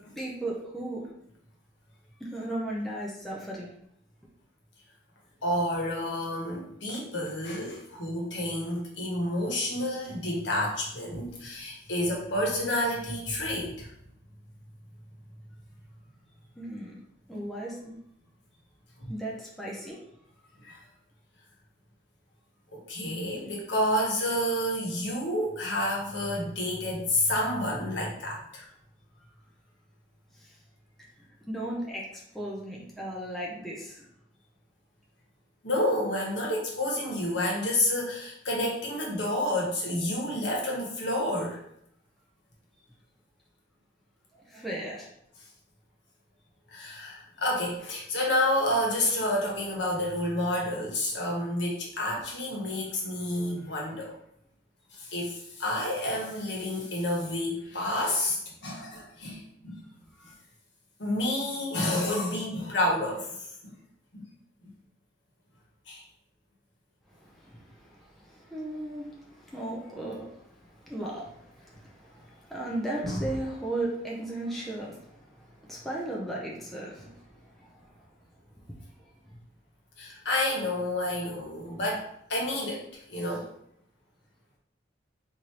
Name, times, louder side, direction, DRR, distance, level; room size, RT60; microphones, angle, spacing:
voice 1, 0.2-1.0 2.2-3.7 16.6-16.9 17.3-18.0 19.1-20.0 30.4-30.5 31.5-34.0 44.3-45.1 60.2-60.3 67.2-77.8 78.7-78.8, right 1 dB, ahead, -5 dB, 0.6 m, -36 dB
voice 2, 5.4-13.9 19.0-19.1 20.6-20.8 22.7-28.7 35.6-41.6 46.7-54.1 54.9-59.8 61.0-63.7 64.1-64.2 65.9-66.0 73.0-73.3 80.0-83.5, left 1 dB, 65° left, -2 dB, 1.1 m, -29 dB
4.5 x 2.6 x 3.0 m, 0.74 s
head